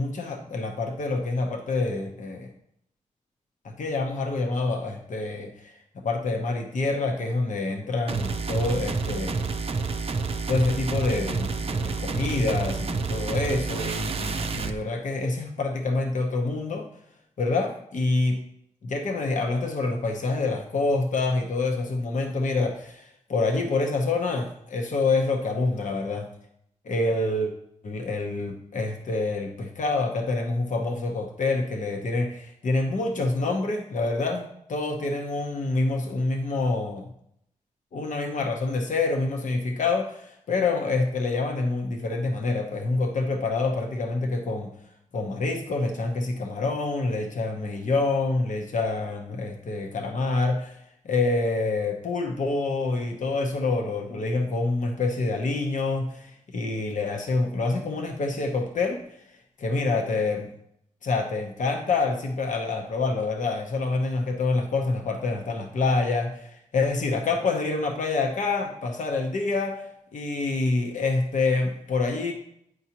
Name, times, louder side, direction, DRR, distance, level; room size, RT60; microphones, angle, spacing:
voice 1, 0.0-2.5 3.6-9.5 10.5-16.9 17.4-18.4 18.8-26.3 26.8-27.5 27.8-37.1 37.9-44.7 45.1-50.8 51.0-59.2 59.6-60.5 61.0-69.9 70.1-72.3, left 3 dB, 70° left, 2 dB, 0.9 m, -27 dB
sound 1, 8.1-14.8, right 4 dB, 45° right, 0.5 m, -29 dB
9.6 x 4.7 x 2.9 m, 0.73 s
wide cardioid pair, 100°, 14 cm